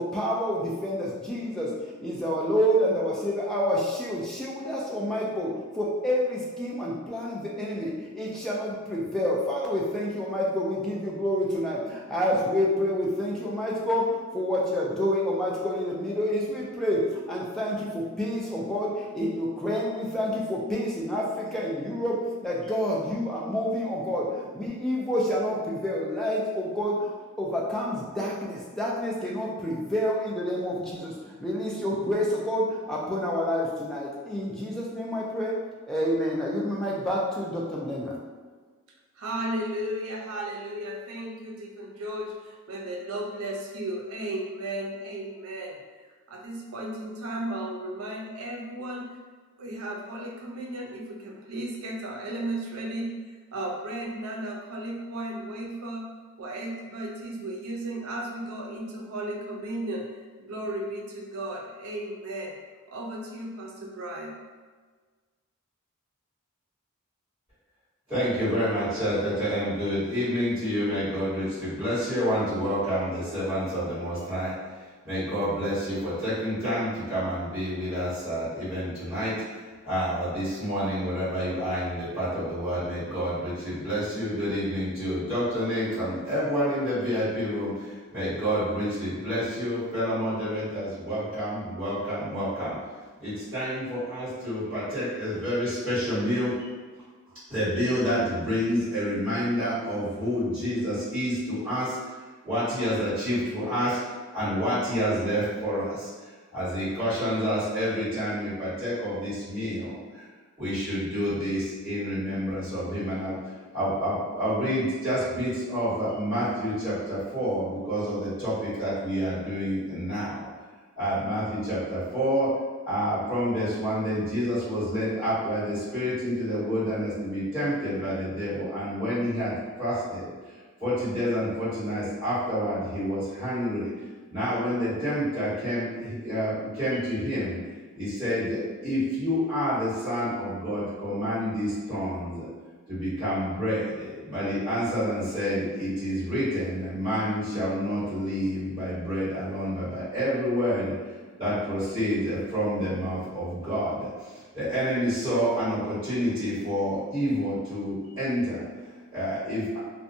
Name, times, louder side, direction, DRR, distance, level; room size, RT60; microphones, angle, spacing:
voice 1, 0.0-35.6 35.9-38.2, equal, ahead, -5 dB, 0.3 m, -28 dB
voice 2, 39.2-45.8 46.3-49.1 49.6-53.1 53.5-56.1 56.4-60.0 60.4-62.6 62.9-64.3, right 1 dB, 85° right, 0 dB, 0.5 m, -34 dB
voice 3, 68.1-96.7 97.5-110.3 110.6-120.5 120.9-122.5 122.8-133.9 134.3-137.6 137.9-142.5 142.9-159.8, equal, 15° right, -16 dB, 1.5 m, -28 dB
2.6 x 2.1 x 2.6 m, 1.4 s
head